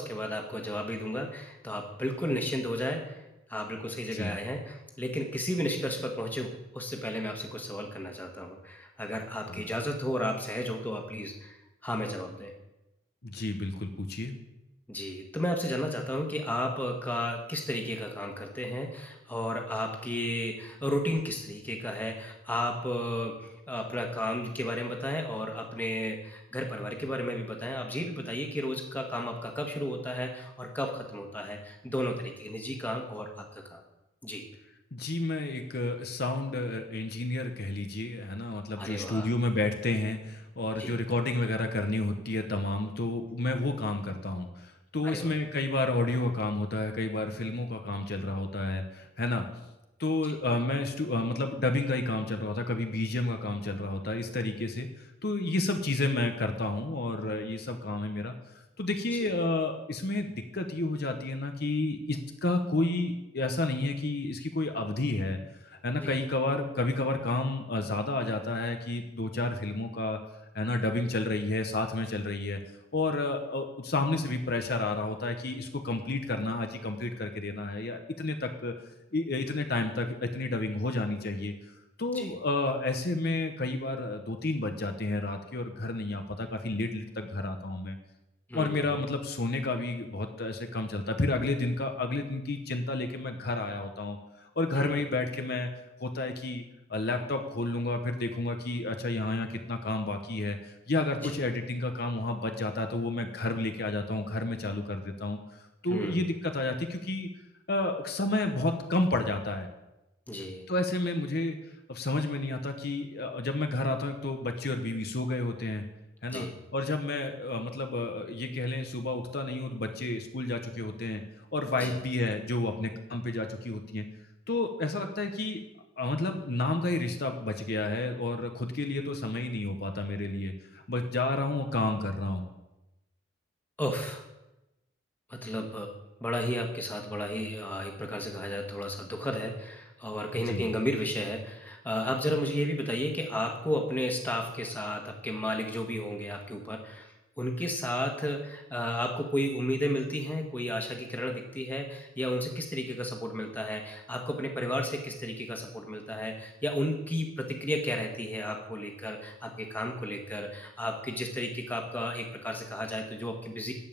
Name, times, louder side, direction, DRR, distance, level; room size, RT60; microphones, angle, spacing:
voice 1, 0.0-3.2 3.5-12.5 14.9-33.8 34.2-34.4 38.8-39.3 40.8-41.0 45.0-45.3 50.3-50.4 59.1-59.3 66.0-66.1 82.1-82.3 88.5-88.8 94.7-95.0 101.2-101.4 105.9-106.2 110.3-110.7 116.3-116.5 121.8-122.0 133.8-134.2 135.3-135.9 136.2-163.7, equal, 10° left, 2 dB, 1.6 m, -33 dB
voice 2, 13.2-14.3 34.9-49.4 50.0-58.3 58.8-65.4 65.6-70.2 70.5-72.6 72.9-78.7 79.1-81.5 82.0-87.9 88.5-95.7 96.0-96.6 96.9-105.4 105.8-107.3 107.7-109.7 110.7-111.6 111.9-115.8 116.2-116.5 116.7-121.2 121.5-124.1 124.5-125.6 126.0-132.4 140.4-140.6, left 2 dB, 55° left, 6 dB, 1.0 m, -31 dB
14.0 x 5.5 x 9.3 m, 0.95 s
head